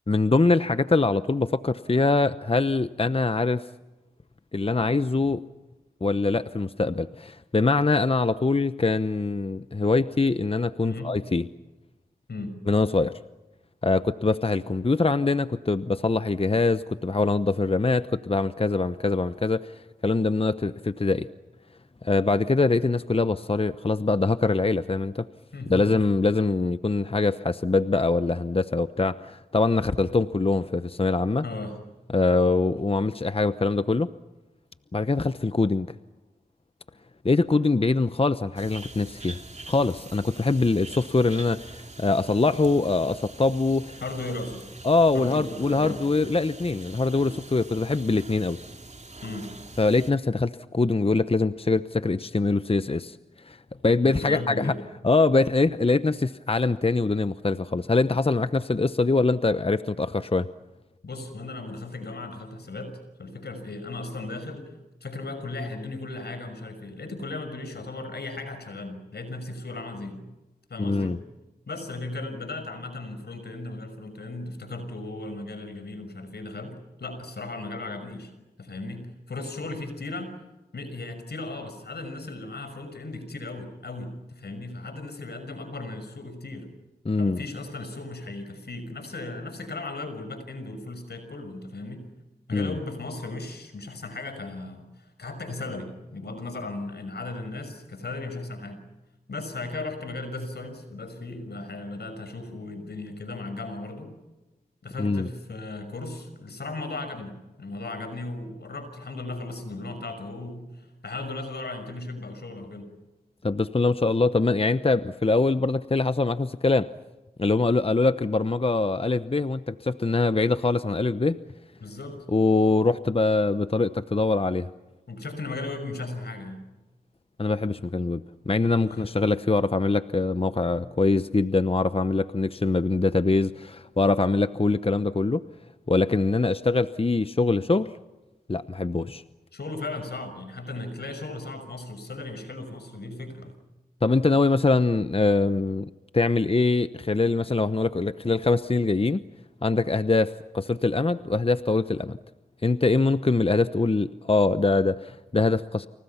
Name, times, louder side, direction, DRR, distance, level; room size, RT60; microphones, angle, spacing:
voice 1, 0.1-3.7 4.5-5.4 6.0-11.5 12.7-13.1 13.8-21.3 22.0-25.3 25.7-31.4 32.1-34.1 34.9-35.9 37.2-39.4 39.7-44.0 44.8-48.6 49.8-53.2 53.4-53.6 53.8-54.7 55.0-60.5 70.8-71.2 87.1-87.4 92.5-92.8 105.0-105.3 113.4-116.9 117.4-121.4 122.3-124.7 127.4-135.4 135.9-137.9 138.5-139.2 144.0-149.2 149.6-152.2 152.6-155.9, left 3 dB, 35° left, 12 dB, 0.9 m, -23 dB
voice 2, 10.8-11.2 12.3-12.5 25.5-25.9 31.4-31.8 44.0-44.6 45.1-46.0 49.2-49.5 54.0-54.8 61.0-64.7 65.0-70.3 70.7-71.2 71.7-78.3 78.6-80.3 80.7-86.7 87.2-92.1 92.5-98.8 99.3-104.2 104.8-112.9 121.8-122.2 125.1-126.6 128.9-129.1 139.5-143.5, left 2 dB, 80° left, 8 dB, 5.9 m, -36 dB
sound 1, 38.6-50.1, right 2 dB, 45° right, 3.0 m, -43 dB
30.0 x 28.0 x 5.8 m, 1.1 s
cardioid pair, 40°, 17 cm